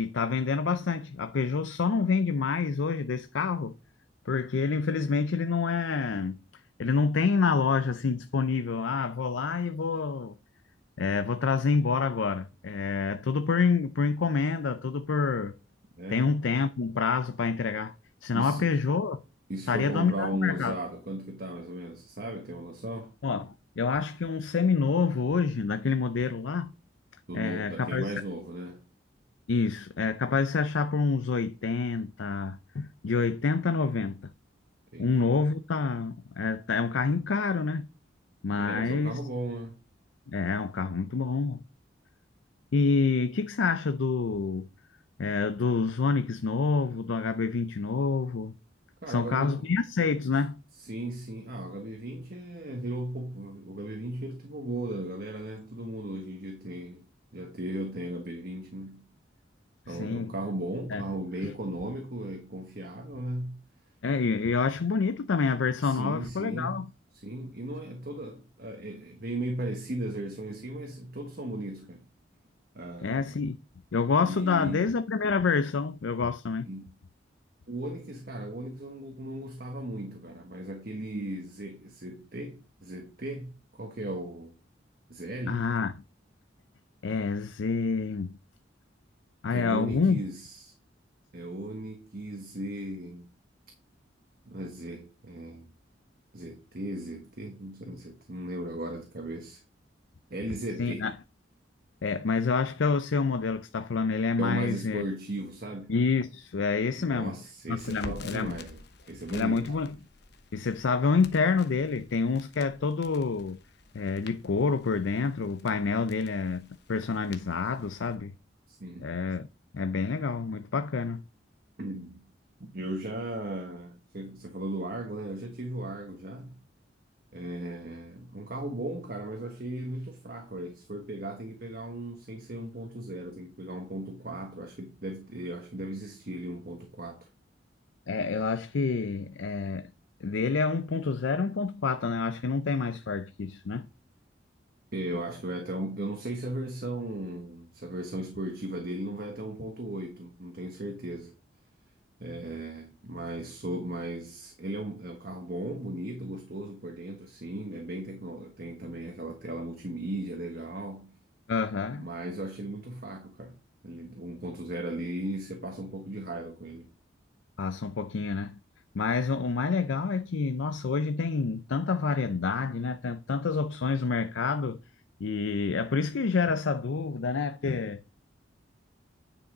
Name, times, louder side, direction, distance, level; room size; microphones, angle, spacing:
voice 1, 0.0-3.7 4.3-6.4 6.8-10.3 11.0-15.5 16.1-17.9 18.2-19.2 19.7-20.8 23.2-26.7 27.3-28.1 29.5-34.3 35.0-37.9 38.4-39.2 40.3-41.6 42.7-44.7 45.2-48.5 49.1-50.6 59.9-60.3 60.9-61.0 64.0-66.9 73.0-73.6 73.9-76.7 85.5-85.9 87.0-88.4 89.4-90.2 100.8-101.1 102.0-105.0 105.9-107.3 107.7-108.6 109.3-110.0 110.5-113.6 113.9-118.3 119.0-119.5 119.7-121.2 138.1-139.9 140.2-143.9 161.5-162.1 167.6-168.6 168.9-174.8 175.2-178.0, left 5 dB, 85° left, 0.5 m, -27 dB
voice 2, 16.0-16.3 18.3-18.7 19.5-23.1 27.3-28.8 34.9-35.3 38.6-39.8 49.0-49.6 50.8-57.0 57.3-59.1 59.9-63.6 65.8-66.9 67.1-72.1 72.7-73.4 74.2-74.9 76.6-76.9 77.7-84.6 85.1-85.7 89.5-90.7 91.3-93.3 94.5-95.7 96.3-99.6 100.3-101.1 104.4-105.9 107.0-109.8 118.7-119.1 121.8-122.3 122.6-126.6 127.3-137.2 144.9-151.3 152.2-161.1 162.0-163.5 163.8-166.9, right 1 dB, 50° right, 1.3 m, -37 dB
Crackle, 107.7-118.1, left 3 dB, 60° left, 1.0 m, -49 dB
9.6 x 5.6 x 3.9 m
head